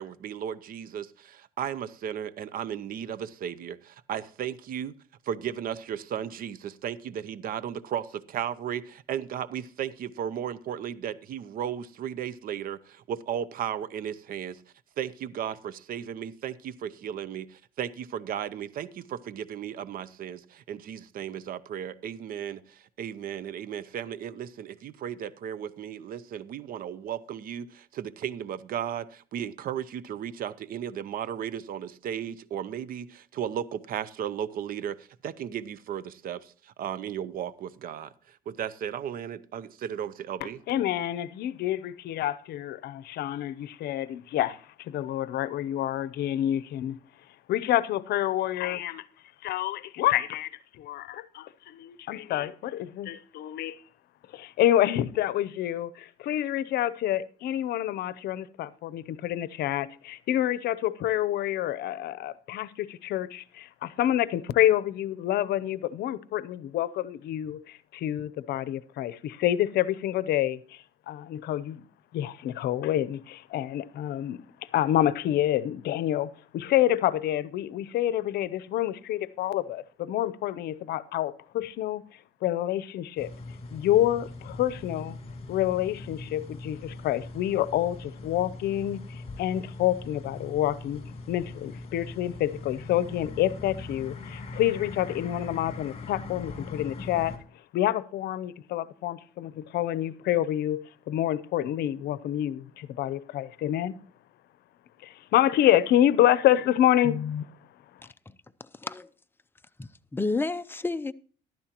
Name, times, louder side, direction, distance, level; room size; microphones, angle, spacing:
voice 1, 0.0-4.9 5.2-14.6 15.0-40.6, right 9 dB, 60° right, 0.7 m, -35 dB
voice 2, 40.4-47.0 47.5-49.0 49.4-50.5 50.8-53.8 54.3-70.8 71.1-71.8 72.1-74.4 74.7-82.0 82.4-83.3 83.7-85.2 85.5-91.0 91.3-97.3 97.7-103.9 105.0-107.5, left 12 dB, 70° left, 0.7 m, -27 dB
sound 1, 83.2-97.4, left 3 dB, 35° left, 2.6 m, -41 dB
voice 3, 109.8-111.1, left 3 dB, 15° left, 0.6 m, -30 dB
14.0 x 12.0 x 2.9 m
cardioid pair, 110°, 17 cm